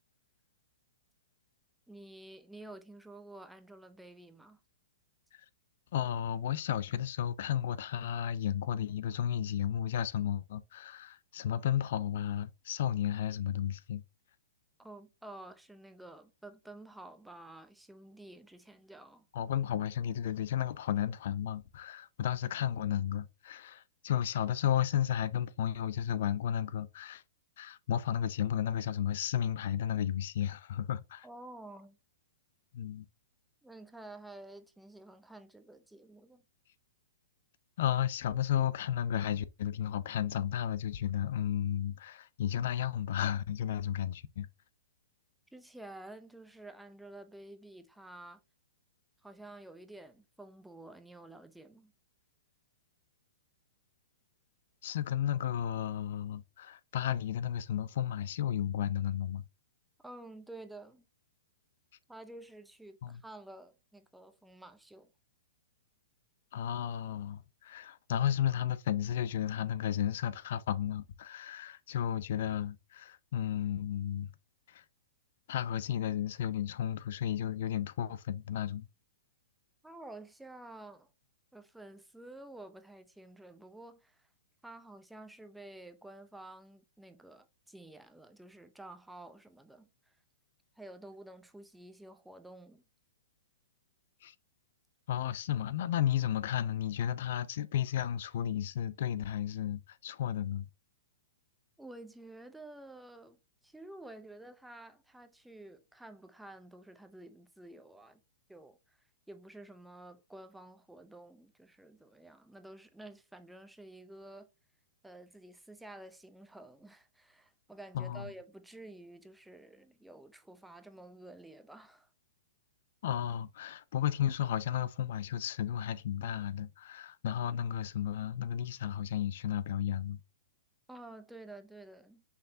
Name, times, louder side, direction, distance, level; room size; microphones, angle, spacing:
voice 1, 1.9-4.6 14.8-19.3 31.2-32.0 33.6-36.4 45.5-48.4 49.2-51.9 60.0-61.0 62.1-65.1 79.8-81.1 81.5-84.3 84.6-90.2 90.8-92.8 101.8-108.2 108.5-109.0 109.3-114.5 115.0-122.1 130.9-132.2, right 2 dB, 5° right, 0.5 m, -51 dB
voice 2, 5.9-14.0 19.3-27.2 27.6-31.3 32.7-33.0 37.8-44.5 54.8-59.4 63.0-63.2 66.5-74.3 74.7-74.8 75.5-78.9 94.2-94.3 95.1-100.7 117.9-118.2 123.0-130.2, left 10 dB, 60° left, 0.4 m, -33 dB
5.6 x 3.3 x 2.6 m
hypercardioid pair, 145°, 0 cm